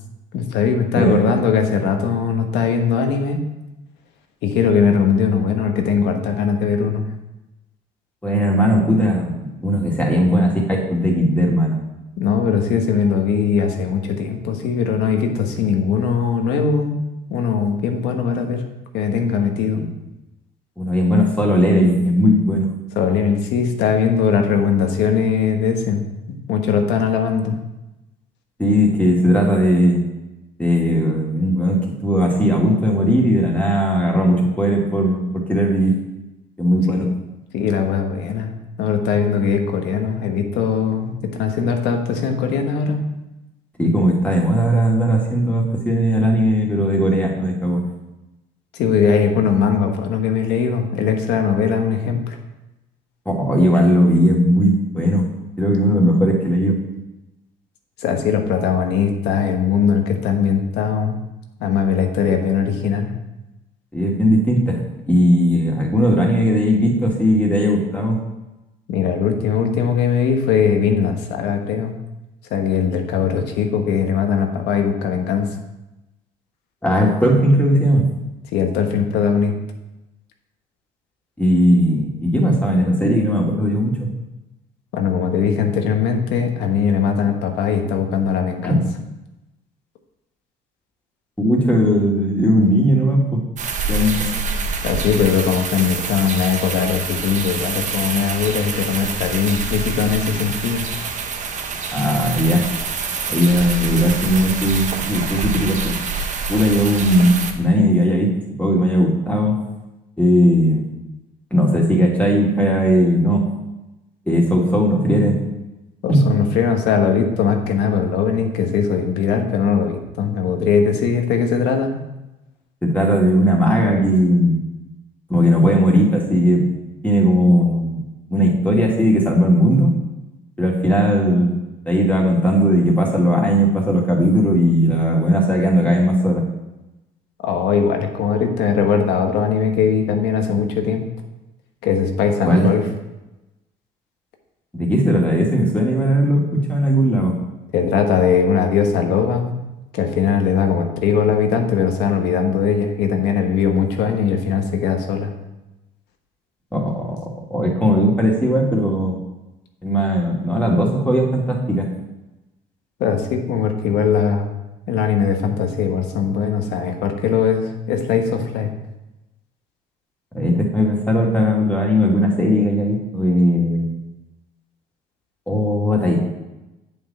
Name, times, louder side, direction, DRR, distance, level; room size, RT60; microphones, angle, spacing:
voice 1, 0.3-3.4 4.4-7.1 12.2-17.0 17.3-18.6 18.9-19.8 23.0-27.6 36.9-37.1 37.5-38.5 38.8-41.1 41.4-43.0 48.7-52.4 58.0-61.2 61.6-63.1 68.9-71.9 72.5-75.5 78.5-79.6 84.9-88.8 94.8-100.9 116.0-122.0 137.4-141.1 141.8-142.8 147.7-149.6 149.9-155.3 163.0-164.5 164.9-168.7, left 7 dB, 85° left, 4 dB, 1.3 m, -20 dB
voice 2, 0.9-1.3 8.2-9.3 9.6-11.8 19.7-19.9 20.8-22.7 28.6-30.0 30.6-35.9 36.6-37.1 43.8-47.8 53.3-55.3 55.6-56.8 63.9-64.8 65.1-68.2 76.8-78.1 81.4-84.1 88.6-88.8 91.4-93.4 93.9-94.4 101.9-102.7 103.3-106.0 106.5-108.3 108.6-109.6 110.2-110.9 111.5-113.4 114.3-115.4 116.1-116.2 122.8-124.6 125.3-126.6 127.0-128.0 128.3-129.9 130.6-131.5 131.9-136.4 142.4-142.7 144.7-147.3 156.7-157.2 157.5-159.2 159.8-161.9 170.3-173.9 175.5-176.2, equal, 10° left, -2 dB, 2.3 m, -17 dB
sound 1, 93.6-107.5, right 4 dB, 45° right, 1.1 m, -26 dB
8.7 x 7.1 x 4.3 m, 0.98 s
cardioid pair, 110°, 17 cm